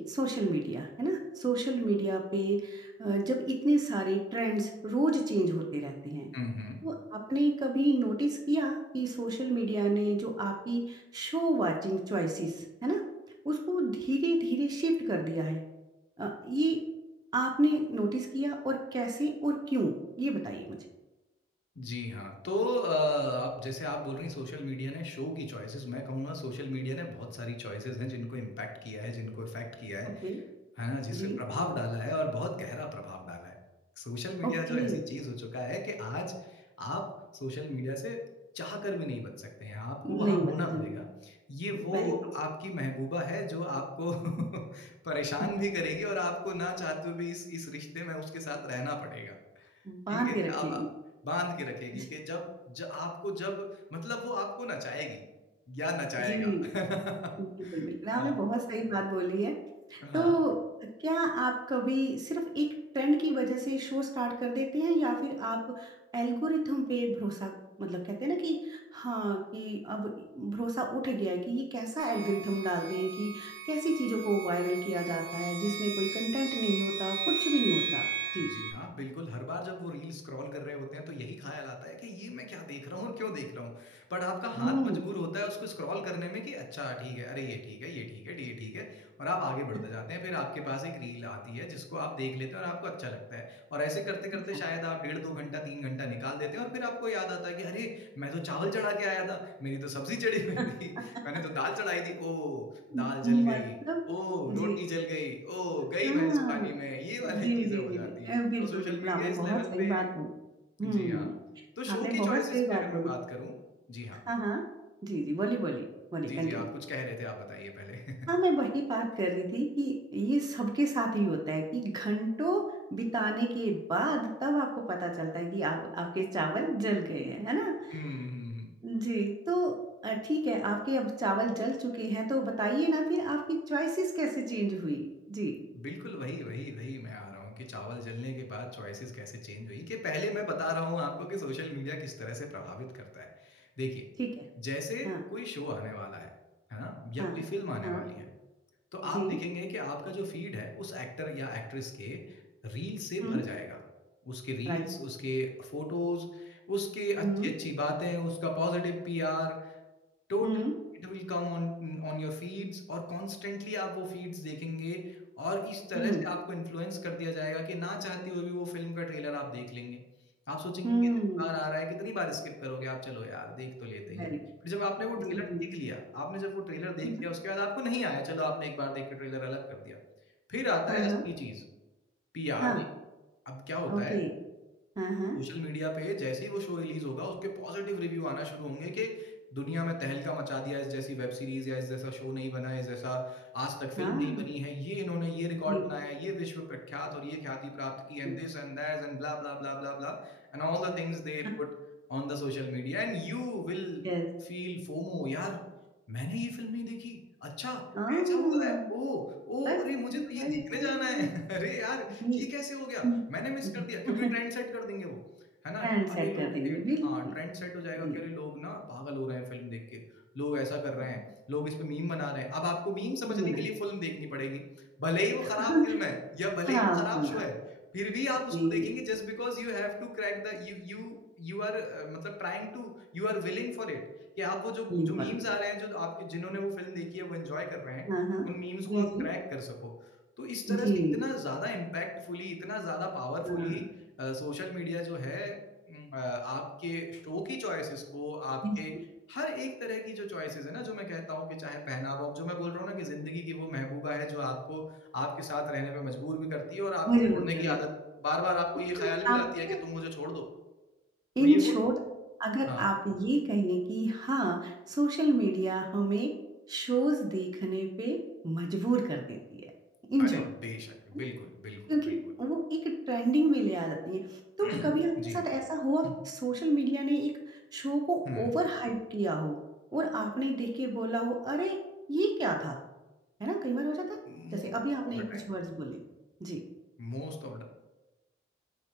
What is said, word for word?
Social media, है ना? Social media पे अ, जब इतने सारे ट्रेंड्स रोज़ चेंज होते रहते हैं, हुँ, तो आपने कभी नोटिस किया कि सोशल मीडिया ने जो आपकी शो वाचिंग चॉइसेस, है ना? उसको धीरे-धीरे शिफ्ट कर दिया है। अ, ये आपने नोटिस किया और कैसे और क्यों? ये बताइए मुझे? जी हाँ, तो अ, आप जैसे आप बोल रही हैं सोशल मीडिया ने शो की चॉइसेस, मैं कहूँगा सोशल मीडिया ने बहुत सारी चॉइसेस हैं जिनको इम्पैक्ट किया है, जिनको इफ़ेक्ट किया है, ओके, है ना? जिस पे जी, प्रभाव डाला है और बहुत गहरा प्रभाव डाला है। सोशल मीडिया जो ओके, ऐसी चीज़ हो चुका है कि आज आप सोशल मीडिया से चाह कर भी नहीं बच सकते हैं, आपको वहाँ नहीं होना बदल सकते। पड़ेगा। ये वेरी वो ट्रू। आपकी महबूबा है जो आपको परेशान भी करेगी और आपको ना चाहते हुए भी इस इस रिश्ते में उसके साथ रहना पड़ेगा। ठीक बाँध है? के अब अ, रखेगी। बाँध के रखेगी कि जब ज आपको जब मतलब वो आपको नचाएगी या जी। नचाएगा। बिल्कुल, बिल्कुल, आपने हाँ, बहुत सही बात बोली है। हाँ। तो क्या आप कभी सिर्फ़ एक ट्रेंड की वज़ह से शो स्टार्ट कर देते हैं या फिर आप एल्गोरिथम पे भरोसा मतलब कहते हैं ना कि हाँ, कि अब इ भरोसा उठ गया है कि ये कैसा एल्गोरिथम डालते हैं कि कैसी चीज़ों को वायरल किया जाता है, जिसमें कोई कंटेंट नहीं होता, कुछ भी नहीं होता? जी। जी हाँ, बिल्कुल, हर बार जब वो रील स्क्रॉल कर रहे होते हैं, तो यही ख़्याल आता है कि ये मैं क्या देख रहा हूँ और क्यों देख रहा हूँ? बट आपका हाथ हुँ, मजबूर होता है उसको स्क्रॉल करने में कि अच्छा ठीक है, अरे ये ठीक है, ये ठीक है, ये ठीक है और आप आगे बढ़ते जाते हैं। फिर आपके पास एक रील आती है जिसको आप देख लेते हैं और आपको अच्छा लगता है और ऐसे करते-करते एग्ज़ैक्ट शायद आप डेढ़ दो घंटा, तीन घंटा निकाल देते हैं और फिर आपको याद आता है कि अरे! मैं तो चावल चढ़ा के आया था, मेरी तो सब्ज़ी चढ़ी हुई थी, मैंने तो दाल चढ़ाई थी, ओह! दाल जल गई, मतलब ओह! जी। रोटी जल गई, ओह! गई भैंस हाँ। पानी में, ये वाली जी, चीज़ें जी, हो जी, जी। जाती हैं। अ, तो बिल्कुल, सोशल बिल्कुल, मीडिया आपने इस बहुत लेवल सही पे बात बोली। जी हाँ। हुँ, तो शो आपने की बहुत चॉइसेस सही की बात अगर मैं बोली। बात करूँ जी हाँ। हाँ, हाँ। जी, जी, बोलिए, बोलिए, बोलिए जी, जी, आप कंटिन्यू। कुछ कह रहे थे, आप बताइए पहले। हाँ, मैं वही बात कर रही थी कि ये सबके साथ ही होता है कि घंटों बिताने के बाद तब आपको पता चलता है कि आप आपके चावल जल गए हैं, है ना? हुँ, हुँ, हुँ। जी, तो अ, ठीक है, आपके अब चावल जल चुके हैं, तो बताइए ना फिर आपकी चॉइसेस कैसे चेंज हुई? जी। बिल्कुल, वही, वही, वही मैं आ रहा हूँ कि चावल जलने के बाद चॉइसेस कैसे चेंज हुई कि पहले मैं बता रहा हूँ आपको कि सोशल मीडिया किस तरह से प्रभावित करता है। देखिए, ठीक है। जैसे हाँ, कोई शो आने वाला है, है ना? या हाँ, कोई फ़िल्म आने हाँ। वाली है, तो आप जी। देखेंगे कि आपका जो फ़ीड है उस एक्टर या एक्ट्रेस के रील्स से भर हुँ, जाएगा। उसके राइट। रील्स, उसके फ़ोटोज़, उसके हुँ, अच्छी-अच्छी बातें, उसका positive PR totally hmm, it will come on on your feeds और कॉन्स्टेंटली आप वो फीड्स देखेंगे और इस तरह हुँ, से आपको इन्फ्लुएंस कर दिया जाएगा कि ना चाहते हुए भी वो फ़िल्म का ट्रेलर आप देख लेंगे। आप सोचेंगे कितनी हुँ। बार आ रहा है, कितनी बार स्किप करोगे आप, चलो यार देख तो लेते ही हैं। वेरी फिर जब आपने वो जी, ट्रेलर जी। देख लिया, आपने जब वो ट्रेलर देख हुँ, लिया उसके बाद आपको नहीं आया, चलो आपने एक बार देख के ट्रेलर अलग कर दिया। फिर आता हाँ, है हाँ, असली चीज़, हाँ, पीआर। अब क्या होता है ओके। हाँ, हाँ। सोशल मीडिया पे जैसे ही वो शो रिलीज़ होगा, उसके पॉज़िटिव रिव्यू आना शुरू होंगे कि दुनिया में तहलका मचा दिया, इस जैसी वेब सीरीज़ या इस जैसा शो नहीं बना है, इस जैसा आज तक फ़िल्म नहीं हाँ, बनी है, ये इन्होंने ये रिकॉर्ड जी, बनाया है, ये विश्व प्रख्यात और ये ख्याति प्राप्त की जी। And this and that and blah, blah, blah, blah, blah and all the things they हाँ, put on the social media and you will yes. Feel FOMO यार, मैंने ये फ़िल्म नहीं देखी, अच्छा ऐसा हुआ है, हाँ, ओह! ओह! राइट, अरे मुझे राइट, तो ये राइट, देखने राइट, जाना है, राइट। अरे यार जी। ये कैसे हो गया? हुँ, मैंने मिस कर दिया क्योंकि हुँ। ट्रेंड सेट कर देंगे वो, है ना? ट्रेंड अरे सेट कर लोग देंगे, देख हाँ, बिल्कुल। ट्रेंड सेट हो जाएगा कि जी, अरे लोग ना पागल हो रहे हैं फ़िल्म देख के, लोग ऐसा कर रहे हैं, लोग इस पे मीम बना रहे हैं। अब आपको मीम मीम समझने के लिए बनाएँगे। फ़िल्म देखनी पड़ेगी, भले ही वो खराब फ़िल्म है या भले ही वो खराब खराब शो फ़िल्म है, है, फिर भी आप उसको जी, देखेंगे just because you have to crack the you you you are a, मतलब trying to you are willing for it कि आप वो जो जो बिल्कुल। मीम्स आ रहे हैं, जो आपके जिन्होंने वो फ़िल्म देखी है, वो एन्जॉय कर रहे हैं, हाँ, हाँ। उन मीम्स को जी, आप जी। क्रैक कर सको। तो इस तरह से जी, इतना ज़्यादा इम्पैक्टफुली, इतना ज़्यादा हाँ, पावरफुली अ, सोशल मीडिया जो है उम, अ, आपके शो की चॉइसेस को, जी, आपके जी। हर एक तरह की जो चॉइसेस है ना, जो मैं कहता हूँ कि चाहे पहनावा, जो मैं बोल रहा हूँ ना कि ज़िंदगी की वो महबूबा है, जो आपको आपके साथ रहने पे मजबूर भी करती है और आपको मजबूर छोड़ने कर की आदत देती बार-बार आपको है। ये तो ख़्याल भी दिलाती है कि आपको तुम मुझे छोड़ दो। तो इन ये वो शॉर्ट अगर हाँ। आप ये कहें कि हाँ, सोशल मीडिया हमें शोज़ देखने पे मजबूर कर देती है, इन अरे शॉर्ट, बेशक! है ना? बिल्कुल, बिल्कुल, क्योंकि बिल्कुल। वो एक ट्रेंडिंग में ले आ जाती है। तो कभी आपके जी। साथ ऐसा हुआ कि सोशल मीडिया ने एक शो को हुँ। ओवर हाइप किया हो और आपने देख के बोला हो, "अरे! ये क्या था?" है ना? कई बार हो जाता है। जैसे मोस्ट अभी ऑफ आपने द कुछ टाइम वर्ड्स बोले। जी। Most of the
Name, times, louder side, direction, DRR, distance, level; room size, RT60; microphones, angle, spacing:
voice 1, 0.0-6.3 6.8-13.0 13.4-15.6 16.2-16.8 17.3-19.9 20.2-20.8 30.2-30.4 31.1-31.4 34.4-35.0 40.0-40.9 41.9-42.1 49.8-50.9 51.9-52.0 56.2-56.6 57.4-59.5 59.9-62.7 62.9-78.0 78.3-78.5 84.6-85.0 94.5-94.6 102.9-104.0 104.5-104.8 106.0-106.7 107.2-110.3 110.8-111.3 111.9-113.1 114.3-114.6 115.0-115.8 116.1-116.7 118.3-122.6 122.9-128.0 128.8-129.8 130.0-135.6 144.2-144.4 145.0-145.2 147.2-147.4 147.8-148.0 149.0-149.4 153.2-153.4 154.7-154.8 157.2-157.5 160.4-160.7 165.9-166.2 170.8-171.4 174.1-174.4 175.3-175.6 177.0-177.2 180.9-181.2 182.6-182.8 183.9-184.3 185.0-185.4 194.0-194.5 195.7-195.8 204.0-204.3 207.9-208.9 209.7-209.9 210.1-211.3 212.2-212.4 213.0-213.2 213.6-214.3 215.8-217.3 218.0-218.2 223.3-223.6 225.7-225.8 226.7-227.4 228.5-228.9 234.9-235.4 238.1-238.5 238.8-239.3 240.7-241.2 243.5-243.8 248.6-248.8 257.1-257.7 259.0-259.4 259.7-259.8 261.4-261.9 262.4-266.3 266.7-268.2 268.4-269.7 270.1-270.4 271.1-271.2 271.9-279.6 279.9-281.8 282.1-282.8 283.4-284.2 284.5-286.0 286.4-286.6, right 2 dB, 20° right, 2 dB, 0.3 m, -30 dB
voice 2, 6.3-6.8 21.8-30.4 30.8-33.6 34.0-37.0 37.4-38.2 38.5-49.7 50.1-50.8 51.2-55.2 55.7-57.3 57.6-58.3 60.0-60.4 78.4-103.8 104.1-108.3 108.6-110.1 110.8-111.3 111.8-113.6 113.9-114.2 116.3-118.0 127.9-128.7 135.7-144.0 144.6-146.3 146.7-148.3 148.9-153.8 154.3-159.8 160.3-160.6 161.0-170.0 170.5-170.9 171.2-174.3 174.6-180.0 180.5-181.6 182.3-182.7 183.5-184.2 185.3-201.7 202.1-204.0 204.4-205.6 206.1-207.8 208.1-215.2 215.6-220.0 220.3-221.2 221.5-224.6 225.0-227.5 227.9-234.0 234.4-238.1 238.4-239.9 240.4-243.8 244.2-245.6 245.9-248.9 249.3-254.8 255.1-257.9 258.2-260.4 261.4-261.7 262.6-262.9 270.2-272.2 274.6-275.5 276.0-276.1 278.3-278.5 284.3-284.7 285.0-285.4 287.0-287.6, left 2 dB, 75° left, 3 dB, 0.6 m, -35 dB
sound 1, 72.0-78.7, right 8 dB, 80° right, 0.6 m, -36 dB
4.3 x 3.2 x 2.8 m, 1.1 s
head